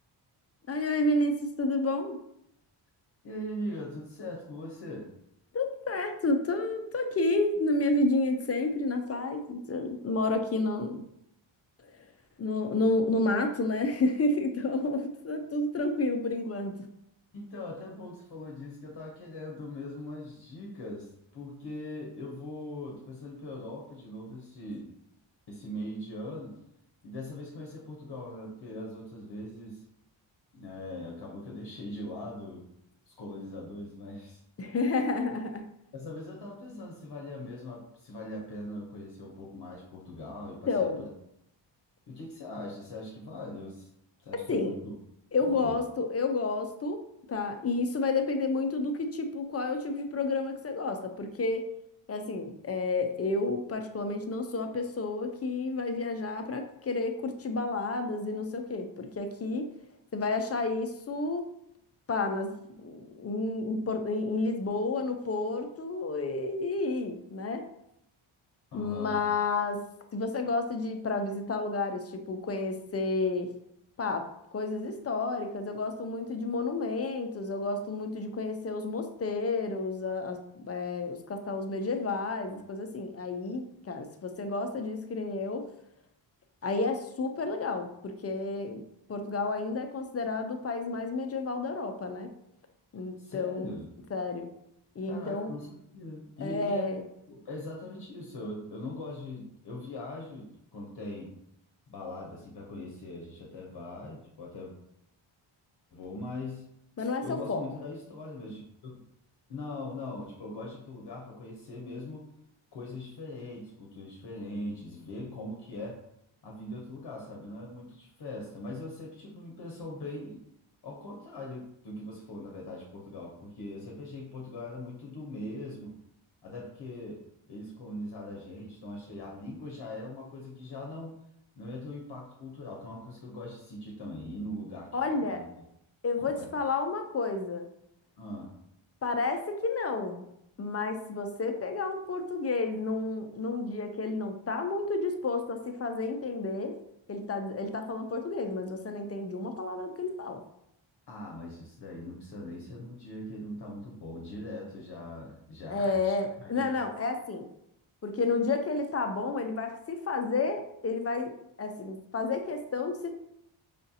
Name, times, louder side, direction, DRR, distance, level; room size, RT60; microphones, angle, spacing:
voice 1, 0.7-2.2 5.5-11.0 11.8-12.1 12.4-16.9 34.6-35.7 40.7-41.0 44.5-44.7 45.3-47.0 47.3-51.7 52.1-59.7 60.1-61.5 62.1-67.7 68.7-69.8 70.1-73.5 74.0-85.7 86.6-88.8 89.1-92.3 92.9-93.8 94.1-94.5 95.0-95.5 96.4-97.0 107.0-107.6 134.9-135.4 136.0-137.7 139.0-140.2 140.6-146.8 147.1-150.4 155.7-157.5 158.0-163.1, left 3 dB, 30° left, 6 dB, 0.5 m, -30 dB
voice 2, 3.2-5.1 17.3-24.9 25.5-26.6 27.0-29.8 30.5-32.7 33.1-34.4 35.9-41.1 42.1-43.9 44.2-45.0 45.4-45.8 68.7-69.2 93.2-93.9 95.1-96.8 97.3-101.4 101.9-104.7 105.9-106.7 107.2-109.0 109.5-112.3 112.7-116.0 116.4-120.5 120.8-126.0 126.4-131.2 131.6-135.6 136.2-136.5 138.2-138.6 151.1-156.8, left 1 dB, 50° left, -1 dB, 0.8 m, -41 dB
5.1 x 2.4 x 2.7 m, 0.76 s
cardioid pair, 70°, 49 cm